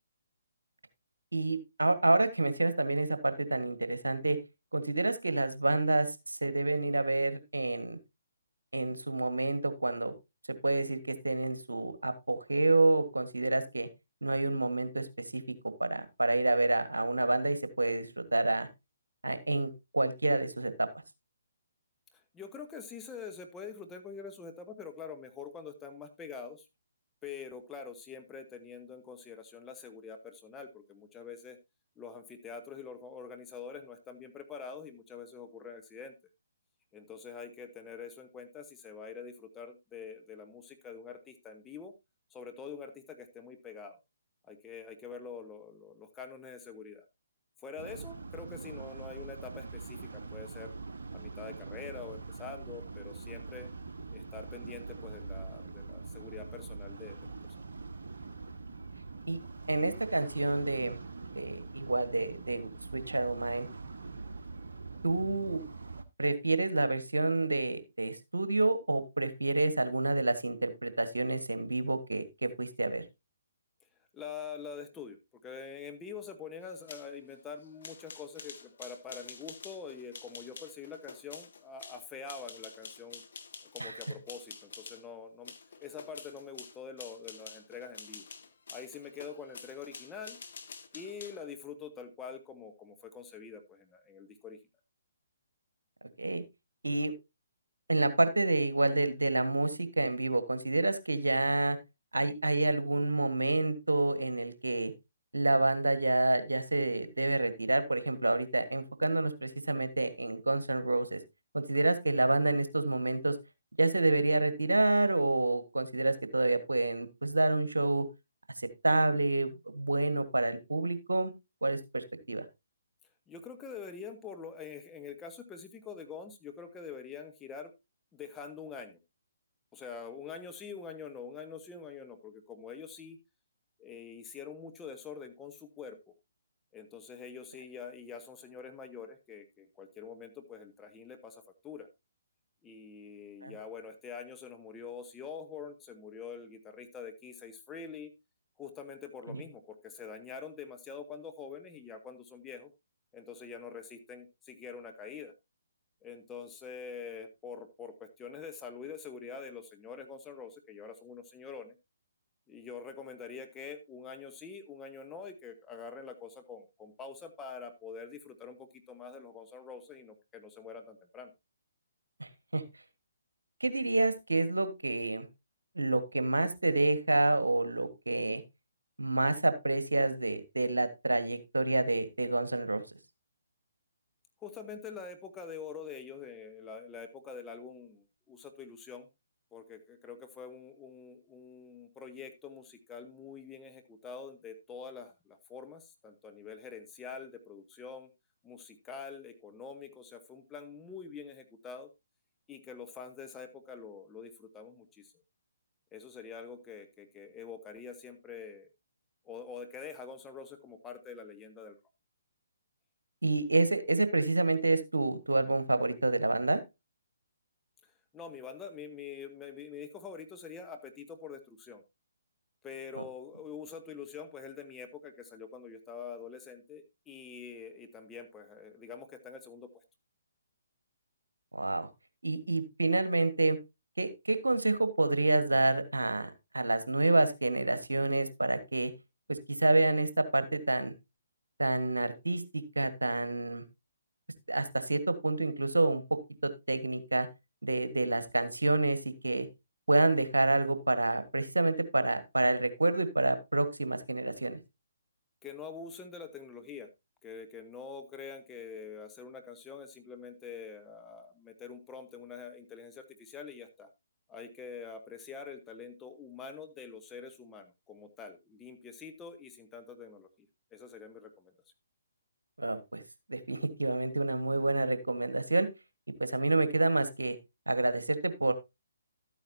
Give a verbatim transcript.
Y a ahora que mencionas también esa parte tan interesante, ¿consideras que las bandas se deben ir a ver en en su momento cuando se puede decir que estén en su apogeo, o consideras que no hay un momento específico para para ir a ver a a una banda y se puede disfrutar a a en cualquiera de sus etapas? Yo creo que sí se, se puede disfrutar en cualquiera de sus etapas, pero claro, mejor cuando están más pegados, pero claro, siempre teniendo en consideración la seguridad personal, porque muchas veces los anfiteatros y los orga- organizadores no están bien preparados y muchas veces ocurren accidentes. Entonces hay que tener eso en cuenta si se va a ir a disfrutar de, de la música de un artista en vivo, sobre todo de un artista que esté muy pegado. Hay que, hay que ver lo- lo- lo- los cánones de seguridad. Fuera de eso, creo que sí, no, no hay una etapa específica, puede ser a mitad de carrera o empezando, pero siempre estar pendiente pues de la, de la seguridad personal de, de las personas. Y en esta canción de de igual de de Sweet Child O' Mine, ¿tú prefieres la versión de de estudio o prefieres alguna de las interpretaciones en vivo que que fuiste a ver? La, la de estudio, porque en vivo se ponían a, a inventar muchas cosas que, que para, para mi gusto y eh, como yo percibí la canción, a- afeaban la canción como que a propósito. Entonces no, no, esa parte no me gustó de, lo, de las entregas en vivo. Ahí sí me quedo con la entrega original y la disfruto tal cual como, como fue concebida pues en, la- en el disco original. Okey. Y en la parte de igual de de la música en vivo, ¿consideras que ya hay hay algún momento en el que la banda ya ya se debe retirar? Por ejemplo, ahorita enfocándonos precisamente en Guns N' Roses, ¿consideras que la banda en estos momentos ya se debería retirar o consideras que todavía pueden, pues, dar un show aceptable, bueno para el público? ¿Cuál es tu perspectiva? Yo creo que deberían, por lo, en, en el caso específico de Guns, yo creo que deberían girar dejando un año. O sea, un año sí, un año no, un año sí, un año no, porque como ellos sí eh, hicieron mucho desorden con su cuerpo, entonces ellos sí ya, y ya son señores mayores que, que en cualquier momento pues el trajín le pasa factura. Y ya bueno, este año se nos murió Ozzy Osbourne, se murió el guitarrista de Kiss Ace Frehley, justamente por lo mismo, porque se dañaron demasiado cuando jóvenes y ya cuando son viejos, entonces ya no resisten siquiera una caída. Entonces, por, por cuestiones de salud y de seguridad de los señores Guns N' Roses, que ya ahora son unos señorones, y yo recomendaría que un año sí, un año no, y que agarren la cosa con, con pausa para poder disfrutar un poquito más de los Guns N' Roses y no, que no se mueran tan temprano. ¿Qué dirías que es lo que lo que más te deja o lo que más aprecias de de la trayectoria de de Guns N' Roses? Justamente la época de oro de ellos, de la, la época del álbum Usa tu ilusión, porque que- creo que fue un, un- un proyecto musical muy bien ejecutado de todas las, las formas, tanto a nivel gerencial, de producción, musical, económico, o sea, fue un plan muy bien ejecutado y que los fans de esa época lo, lo disfrutamos muchísimo. Eso sería algo que, que- que evocaría siempre, o, o que deja a Guns N' Roses como parte de la leyenda del rock. ¿Y ese ese precisamente es tu tu álbum favorito de la banda? No, mi banda, mi, mi, mi- mi- mi disco favorito sería Apetito por Destrucción, Oh, pero Usa tu ilusión, pues el de mi época, el que salió cuando yo estaba adolescente, y, y también, pues, eh, digamos que está en el segundo puesto. guau. Y y finalmente, ¿qué qué consejo podrías dar a a las nuevas generaciones para que, pues, quizá vean esta parte tan tan artística, tan, pues, hasta cierto punto, incluso un poquito técnica de de las canciones y que puedan dejar algo para, precisamente para para el recuerdo y para próximas generaciones? Que no abusen de la tecnología, que, que no crean que hacer una canción es simplemente ah, meter un prompt en una inteligencia artificial y ya está. Hay que apreciar el talento humano de los seres humanos como tal, limpiecito y sin tanta tecnología. Esa sería mi recomendación. Ah, pues, definitivamente una muy buena recomendación y, pues, a mí no me queda más que agradecerte por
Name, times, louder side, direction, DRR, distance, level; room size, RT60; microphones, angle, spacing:
voice 1, 1.3-4.4 4.7-8.0 8.7-10.1 10.5-13.9 14.2-15.1 15.3-15.4 15.8-18.7 19.2-20.9 59.3-59.4 59.7-61.0 61.3-63.7 65.0-65.6 66.2-73.0 83.8-83.9 96.2-96.4 96.8-97.1 97.9-101.8 102.1-104.9 105.3-111.2 111.5-113.4 113.8-118.1 118.8-121.3 121.6-122.4 143.4-143.5 149.3-149.4 172.2-172.6 173.6-175.3 175.7-178.4 179.0-182.8 213.2-216.6 222.9-223.0 231.5-231.9 232.2-233.6 234.0-238.9 239.3-240.9 241.6-243.6 244.5-247.3 247.6-249.5 249.9-254.6 272.6-273.0 273.3-275.7 276.2-277.4 277.7-278.5, right 2 dB, 80° right, 12 dB, 1.5 m, -28 dB
voice 2, 22.3-26.6 27.2-31.6 32.0-36.2 36.9-41.9 42.3-44.0 44.5-47.0 47.6-50.7 51.1-53.7 54.1-57.3 74.1-83.2 83.7-85.5 85.8-88.3 88.7-90.4 90.9-94.6 123.3-127.7 128.1-129.0 129.7-133.2 133.8-136.0 136.7-141.9 142.6-148.1 148.6-152.7 153.1-155.3 156.0-161.7 162.5-171.3 184.4-189.1 189.5-198.1 198.4-201.9 202.5-205.1 205.9-208.7 209.2-211.8 218.1-221.8 222.6-229.7 255.4-256.9 257.2-263.9 264.3-270.3 270.7-271.5, left 6 dB, 15° left, 6 dB, 1.3 m, -45 dB
sound 1, 47.8-66.0, right 4 dB, 65° right, 1.2 m, -43 dB
sound 2, 76.6-85.1 85.4-91.4, left 5 dB, 60° left, 1.4 m, -48 dB
12.5 x 9.1 x 2.7 m, 0.22 s
figure-of-eight pair, 135°, 0 cm